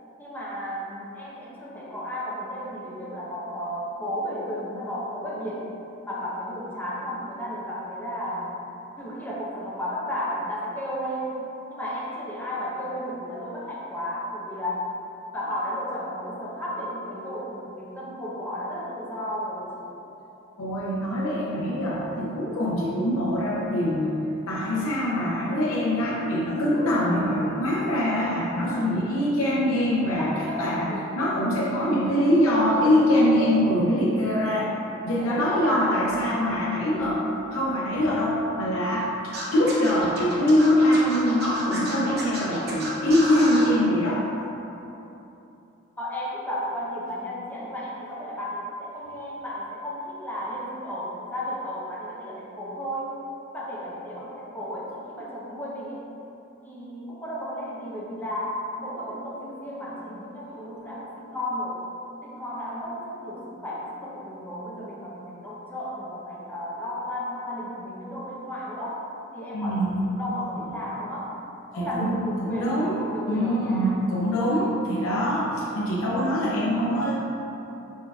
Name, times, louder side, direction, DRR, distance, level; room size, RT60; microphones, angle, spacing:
voice 1, 0.2-5.7 6.0-8.5 9.0-11.4 11.7-14.7 15.3-19.8 30.5-30.6 30.9-31.1 35.2-36.1 46.0-53.2 53.5-56.0 56.6-61.9 62.2-69.1 69.3-71.4 71.7-74.0, equal, 10° left, -7 dB, 0.6 m, -33 dB
voice 2, 20.6-24.1 24.5-30.3 30.6-34.7 35.0-44.2 60.5-60.6 69.5-70.0 71.7-77.1, equal, 75° left, -5 dB, 0.6 m, -23 dB
Scratching (performance technique), 39.3-43.7, right 1 dB, 45° right, 0.8 m, -32 dB
4.7 x 4.3 x 2.3 m, 3.0 s
head